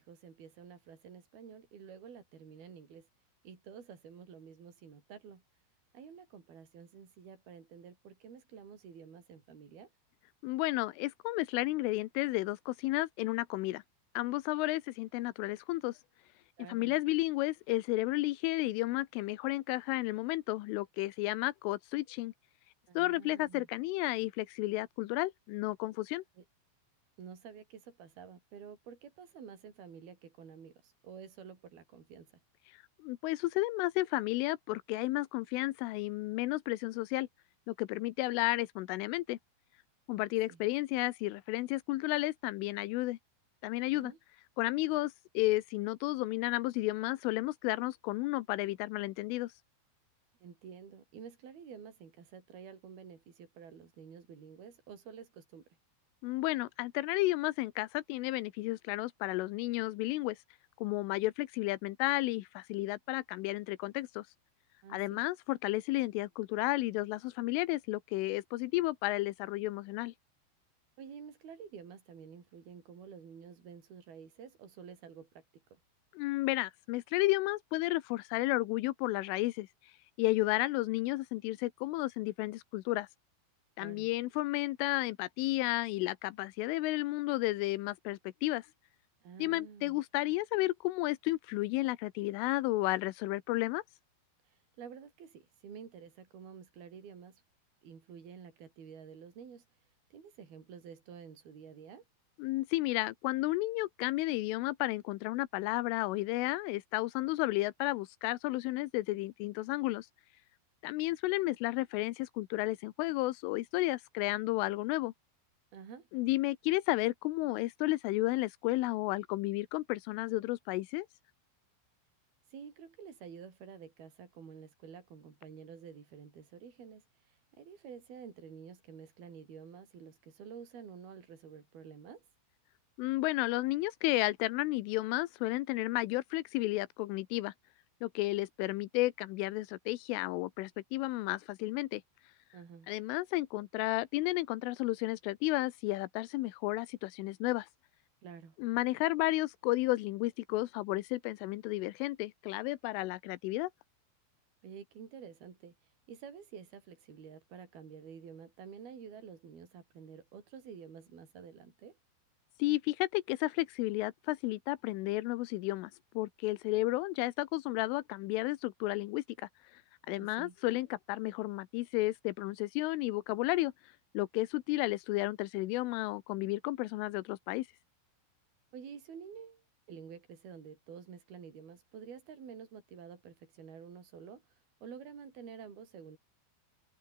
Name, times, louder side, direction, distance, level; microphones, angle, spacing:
voice 1, 0.0-3.1 3.4-5.4 5.9-9.9 16.6-17.0 22.9-23.7 26.4-26.5 27.2-32.3 40.5-40.6 43.9-44.2 50.4-55.7 64.8-65.2 71.0-75.8 83.8-84.1 89.2-90.0 94.5-97.4 97.8-99.6 100.1-102.0 115.7-116.1 122.5-132.2 142.5-142.9 148.2-148.6 154.6-155.8 156.1-162.0 170.0-170.6 178.7-184.4 184.8-186.2, right 7 dB, 50° right, 6.2 m, -50 dB
voice 2, 10.4-13.8 14.2-15.9 16.7-22.3 23.0-26.2 33.0-37.3 37.7-39.4 40.1-43.2 43.6-44.1 44.6-49.5 56.2-60.4 60.8-64.2 64.9-70.1 76.1-79.7 80.2-83.1 83.8-88.6 89.4-93.8 102.4-110.1 110.8-115.1 116.1-121.1 133.0-137.5 138.0-142.0 142.9-147.7 148.6-153.7 162.6-169.2 170.1-173.7 174.1-177.7, left 19 dB, 80° left, 3.3 m, -32 dB
omnidirectional pair, 5.9 m